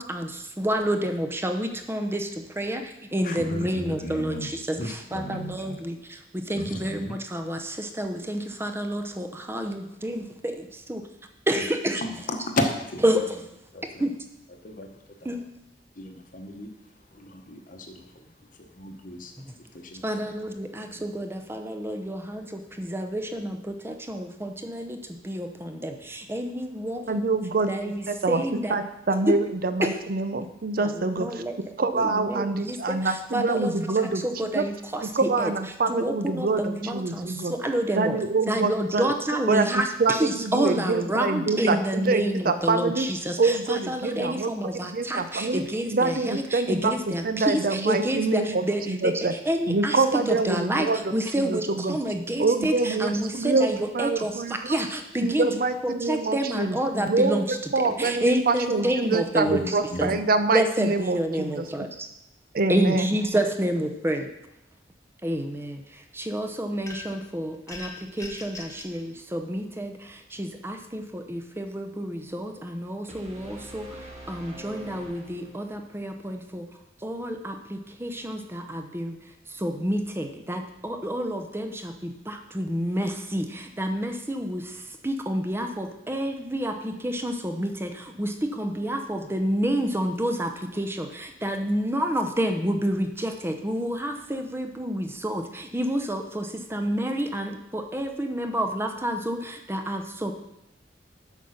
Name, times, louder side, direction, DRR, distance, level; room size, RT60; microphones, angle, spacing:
voice 1, 0.0-2.3 2.6-11.0 11.5-12.0 13.0-13.4 14.0-14.1 15.2-15.4 19.5-19.6 20.0-27.3 27.7-28.8 29.8-29.9 30.8-31.5 31.9-33.7 34.2-35.5 35.9-38.2 38.5-55.5 55.8-57.6 57.8-60.1 60.5-62.1 62.7-64.3 65.2-73.9 74.3-76.7 77.0-79.2 79.5-100.3, right 1 dB, 15° right, 5 dB, 0.7 m, -29 dB
voice 2, 3.2-4.5 4.7-5.8 6.5-7.1 12.0-13.0 13.7-13.8 14.6-14.9 16.0-16.7 17.1-18.0 18.8-19.3 19.8-20.0 20.9-21.0 59.4-59.7 59.9-60.2, left 1 dB, 50° left, 5 dB, 1.1 m, -33 dB
voice 3, 27.1-31.4 31.8-34.6 35.0-37.5 38.0-39.1 39.5-43.1 43.4-45.6 45.9-49.3 49.7-52.0 52.4-54.8 55.2-56.8 57.1-61.9 62.5-63.1, right 3 dB, 55° right, 10 dB, 0.6 m, -26 dB
sound 1, 66.9-67.3 67.7-69.0, left 3 dB, 15° left, 1.0 m, -41 dB
sound 2, 73.1-76.0, right 1 dB, 40° right, 1.9 m, -44 dB
8.3 x 5.5 x 6.4 m, 0.86 s
head